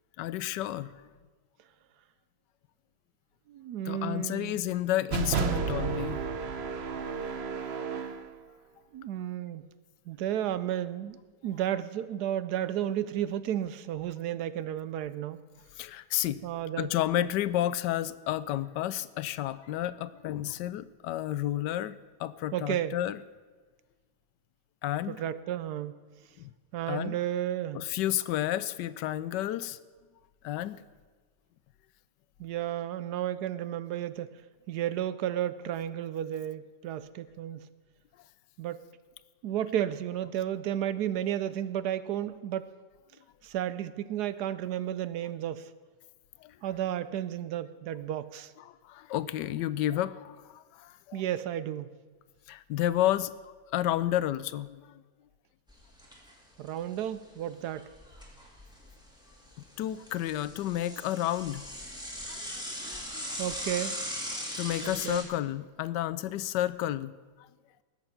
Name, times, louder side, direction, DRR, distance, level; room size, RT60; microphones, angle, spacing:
voice 1, 0.2-0.9 3.9-6.2 6.5-6.7 15.8-16.4 16.8-23.2 24.8-25.2 26.4-26.5 26.9-27.2 27.7-29.8 30.4-30.8 46.4-46.5 48.6-51.2 52.5-54.9 59.8-61.7 62.3-63.3 64.6-67.1, left 13 dB, 85° left, 16 dB, 1.2 m, -31 dB
voice 2, 3.5-4.6 8.9-9.7 10.1-11.2 11.4-15.4 16.4-16.9 22.5-22.9 25.1-26.0 26.7-27.8 32.4-34.3 34.7-37.7 38.6-38.8 39.4-42.7 43.4-45.7 46.6-48.5 51.1-51.9 56.6-57.9 63.4-64.0 64.8-65.3, right 11 dB, 75° right, 14 dB, 1.1 m, -33 dB
sound 1, 5.1-8.3, right 6 dB, 50° right, 0.8 m, -32 dB
Bicycle / Mechanisms, 55.7-56.3 56.7-56.8 57.0-57.1 57.8-58.9 59.3-65.2, equal, ahead, 2.3 m, -39 dB
19.5 x 7.9 x 5.9 m, 1.4 s
omnidirectional pair, 1.9 m